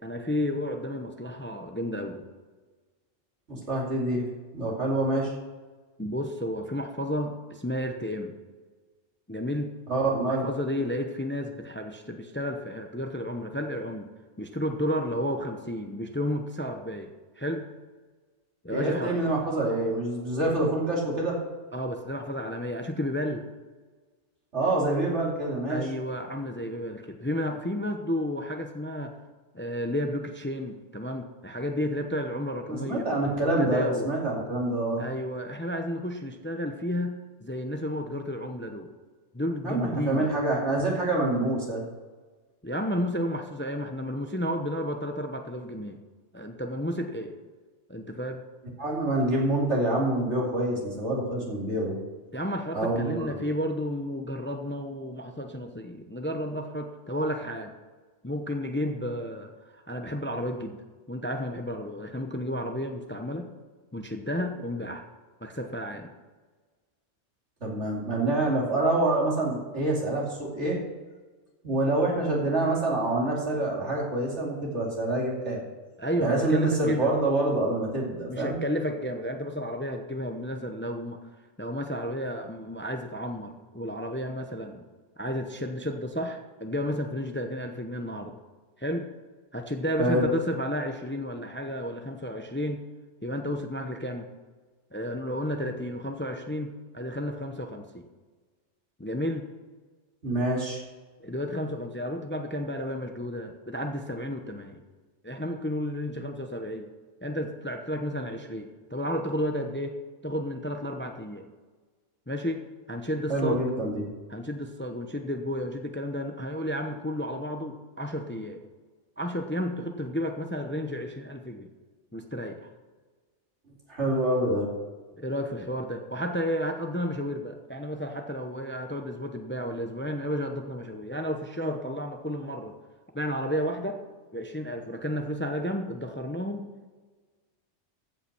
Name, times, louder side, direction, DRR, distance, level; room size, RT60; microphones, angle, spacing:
voice 1, 0.0-2.2 6.0-8.3 9.3-9.7 10.1-14.1 14.4-17.7 18.6-19.2 21.7-23.4 25.7-29.2 29.5-33.1 33.4-34.1 35.0-38.9 39.3-40.3 42.6-46.0 46.3-47.3 47.9-48.4 52.3-57.7 58.2-63.5 63.9-65.1 65.4-66.1 76.0-77.1 78.3-81.3 81.6-84.9 85.2-88.3 88.8-89.1 89.5-92.8 93.2-94.3 94.9-98.1 99.0-99.5 101.2-104.8 105.2-106.9 107.2-109.9 110.2-111.5 112.3-113.7 114.3-118.6 119.2-121.7 122.1-122.6 125.2-132.7 133.1-134.0 134.3-136.7, equal, 10° left, 5 dB, 0.7 m, -32 dB
voice 2, 3.5-4.2 4.5-5.3 9.9-10.5 18.7-21.4 24.5-25.9 32.7-35.0 39.6-41.8 48.8-51.9 52.7-53.4 67.6-70.8 71.6-75.6 76.2-78.6 90.0-90.2 100.2-100.8 113.3-114.0 123.9-124.7, right 2 dB, 80° right, -3 dB, 3.1 m, -26 dB
14.5 x 5.8 x 6.0 m, 1.3 s
omnidirectional pair, 1.2 m